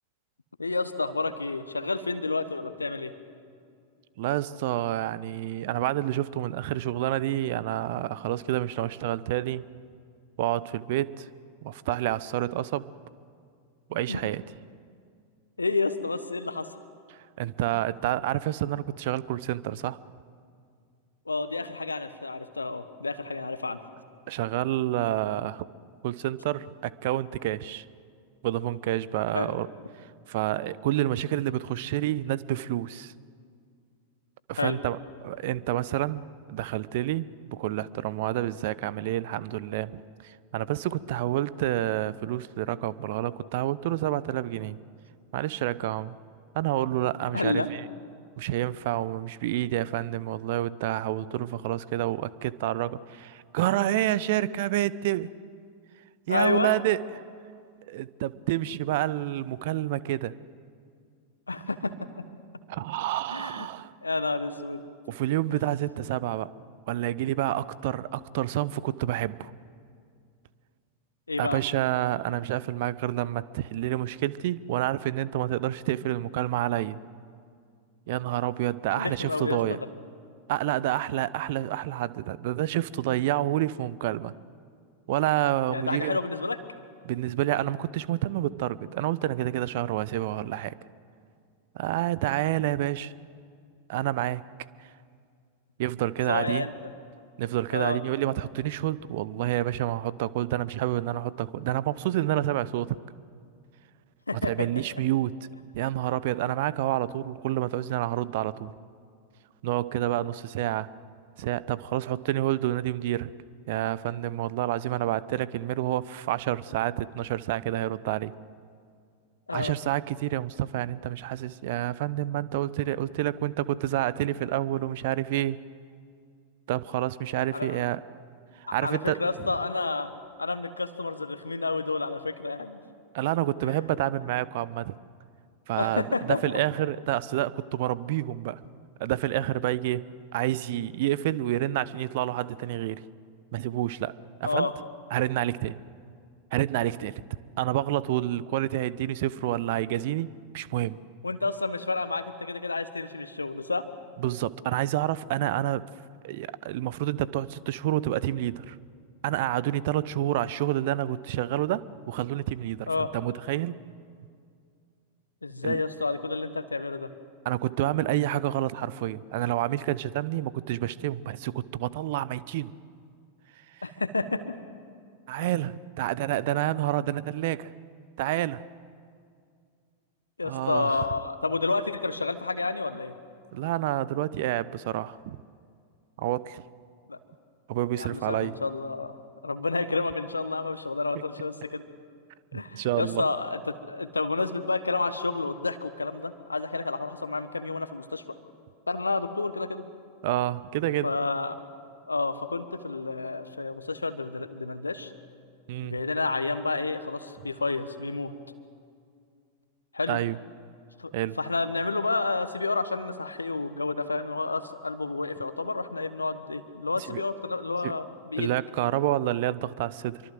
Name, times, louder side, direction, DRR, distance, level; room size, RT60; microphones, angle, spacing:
voice 1, 0.6-3.1 14.1-14.2 15.6-16.7 21.3-23.8 29.3-29.5 34.6-34.8 47.3-47.7 56.3-56.7 61.5-62.2 63.3-63.7 64.0-64.8 71.3-71.6 78.9-79.8 85.7-86.6 96.3-96.7 97.7-98.0 104.3-104.5 119.5-119.7 127.5-127.8 128.8-130.1 130.4-132.8 135.8-136.6 144.4-144.7 151.2-153.8 162.9-163.1 165.4-167.1 173.8-174.4 175.4-175.5 180.4-183.1 187.1-187.2 187.9-189.2 189.4-191.9 192.5-198.2 198.9-199.8 201.0-201.6 202.1-205.1 205.8-208.3 209.9-210.2 211.0-218.5, left 3 dB, 80° left, 13 dB, 1.3 m, -30 dB
voice 2, 4.2-9.6 10.4-11.3 11.6-12.8 13.9-14.4 17.1-20.0 24.3-25.7 26.0-27.8 28.4-29.7 30.3-33.1 34.5-44.8 45.3-46.1 46.5-47.8 48.4-55.3 56.3-57.0 57.9-60.3 62.7-63.9 65.1-66.5 66.9-69.5 71.4-77.0 78.1-79.8 80.5-84.3 85.1-86.2 87.0-90.7 91.7-93.1 93.9-94.4 95.8-96.7 97.4-103.0 104.4-105.4 105.7-108.7 109.6-110.9 111.4-113.3 113.7-118.3 119.5-125.6 126.7-128.0 128.6-129.2 133.1-134.9 135.7-136.1 136.4-138.6 139.0-140.0 140.3-143.0 143.5-144.7 145.1-145.8 146.5-147.2 147.6-151.0 154.2-155.8 156.2-158.8 159.2-163.8 165.6-165.8 167.4-172.7 175.3-177.7 178.2-178.6 180.4-181.0 183.5-185.4 186.2-186.6 187.7-188.5 192.5-193.3 200.2-201.1 205.7-206.0 210.1-210.4 211.1-211.4 217.1-217.2 217.8-217.9 218.4-220.2, right 14 dB, 50° right, 19 dB, 0.7 m, -28 dB
26.5 x 23.5 x 7.8 m, 2.2 s
figure-of-eight pair, 90°, 0 cm